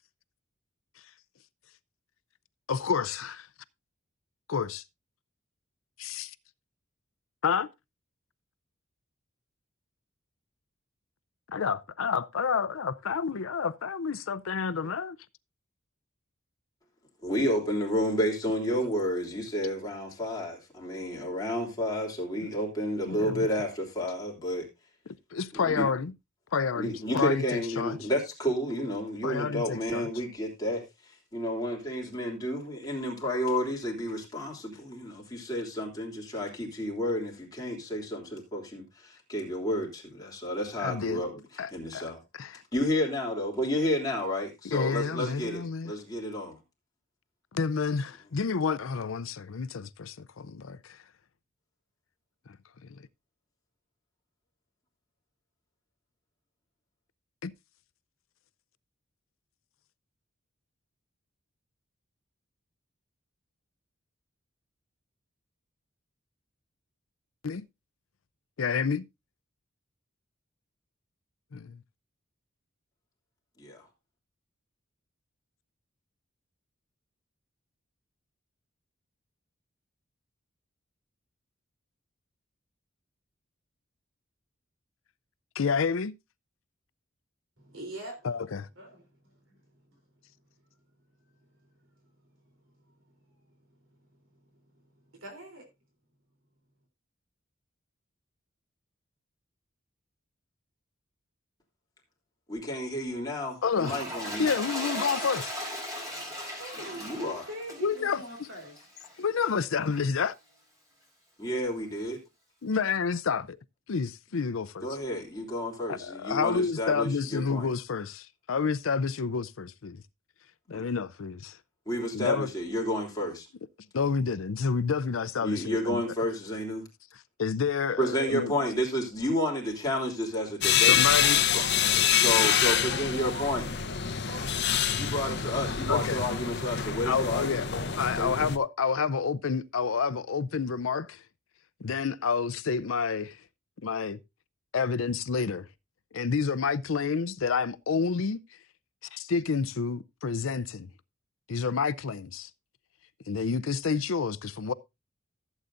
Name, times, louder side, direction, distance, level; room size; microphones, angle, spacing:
voice 1, 2.7-3.5 4.5-4.8 6.0-6.2 7.4-7.7 11.5-15.2 23.1-23.5 25.3-26.1 26.5-28.0 29.2-30.1 40.8-41.2 41.6-42.0 42.3-42.6 44.6-45.9 47.5-51.0 52.9-53.0 57.4-57.5 67.4-67.6 68.6-69.1 71.5-71.8 85.6-86.2 88.2-88.7 103.6-104.0 104.4-105.5 107.8-108.2 109.2-110.4 112.6-113.6 113.9-114.9 115.9-120.0 120.7-121.6 122.1-122.5 123.9-126.0 127.4-128.5 130.8-131.4 135.9-136.2 137.0-137.7 138.0-141.2 141.8-143.4 143.8-144.2 144.7-145.7 146.1-148.4 149.1-150.9 151.5-152.5 153.3-154.7, left 5 dB, 85° left, 0.5 m, -29 dB
voice 2, 17.2-24.7 25.5-25.8 26.8-41.4 41.7-42.2 42.7-46.6 73.6-73.8 102.5-104.5 107.0-107.4 111.4-112.2 114.8-117.7 120.7-120.8 121.9-123.5 125.4-126.9 128.0-131.0 131.5-131.6 132.2-133.6 135.0-137.7 138.1-138.4, equal, 20° left, 3.3 m, -31 dB
voice 3, 87.6-88.5 88.8-89.7 91.3-95.7 106.6-108.8 131.2-134.7, right 1 dB, 70° right, 3.5 m, -44 dB
Toilet flush, 103.7-109.2 109.9-110.0, equal, 15° right, 4.4 m, -37 dB
sound 1, 130.6-138.6, left 9 dB, 55° left, 0.8 m, -26 dB
15.0 x 8.2 x 2.6 m
head